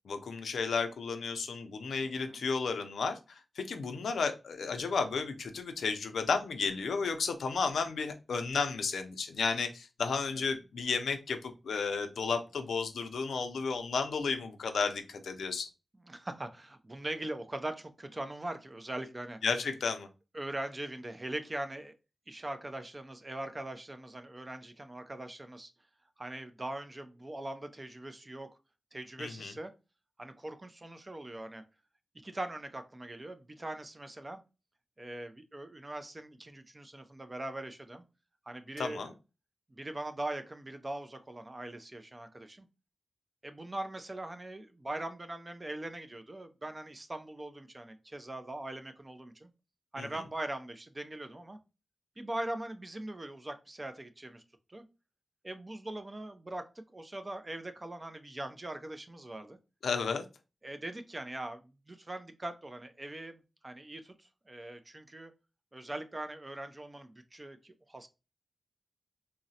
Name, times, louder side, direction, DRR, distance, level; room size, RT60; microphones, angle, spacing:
voice 1, 0.1-15.7 19.4-20.1 29.2-29.5 38.8-39.1 50.0-50.1 59.8-60.2, left 5 dB, 90° left, 7 dB, 0.4 m, -33 dB
voice 2, 2.0-2.4 16.1-19.4 20.3-21.9 22.3-25.7 26.2-28.5 28.9-29.7 30.2-31.6 32.2-34.4 35.0-38.0 38.5-39.1 39.7-42.7 43.4-49.5 49.9-51.6 52.2-54.4 54.7-54.8 55.4-59.6 60.6-65.3 65.7-68.1, right 1 dB, 25° right, 8 dB, 0.5 m, -41 dB
3.7 x 2.1 x 2.7 m, 0.29 s
wide cardioid pair, 85°, 0 cm